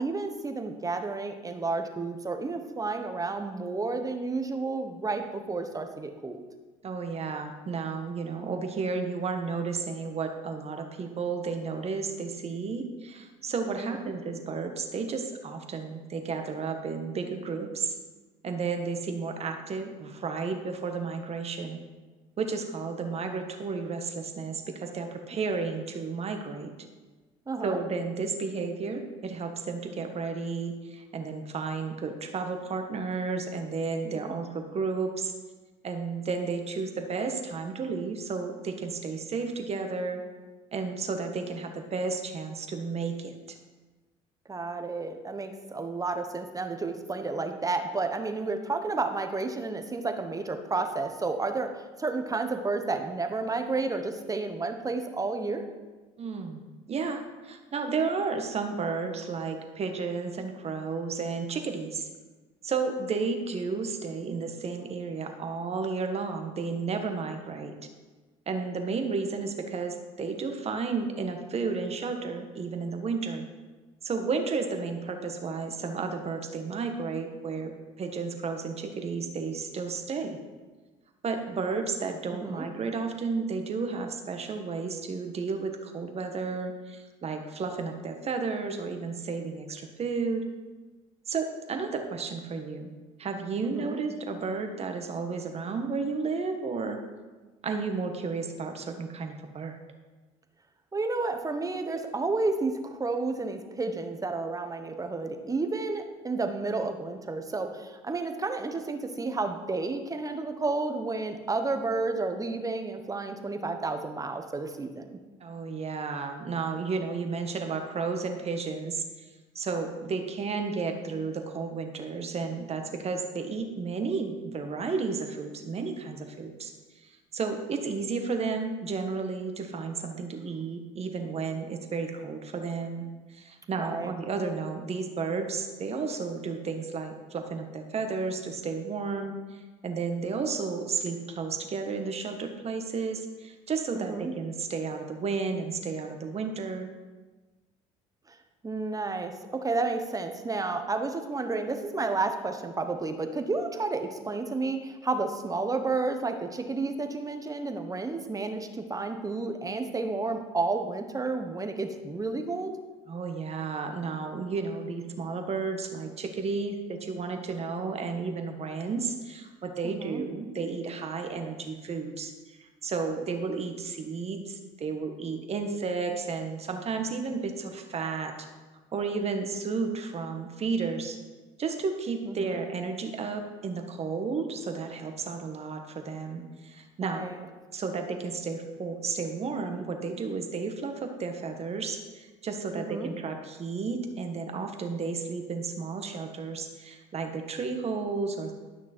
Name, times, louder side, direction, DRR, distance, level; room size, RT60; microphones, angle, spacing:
voice 1, 0.0-6.4 13.8-14.1 27.5-27.8 34.0-34.4 44.5-55.6 82.3-82.7 93.6-94.0 100.9-115.2 133.8-134.1 143.9-144.3 148.3-148.4 148.6-162.7 169.8-170.2 182.2-182.6 187.0-187.5 192.8-193.1, right 3 dB, 20° right, 6 dB, 1.2 m, -31 dB
voice 2, 6.8-17.9 18.4-21.8 22.4-26.7 27.6-35.3 35.8-40.2 40.7-43.6 56.2-62.1 62.6-67.7 68.5-73.4 74.0-80.4 81.2-90.4 91.3-92.9 93.2-97.0 97.6-99.8 115.4-119.0 119.5-133.0 133.3-146.9 163.1-178.5 178.9-181.2 181.6-187.2 187.7-198.6, right 4 dB, 40° right, 5 dB, 1.5 m, -32 dB
12.0 x 6.0 x 4.5 m, 1.3 s
supercardioid pair, 75°, 16 cm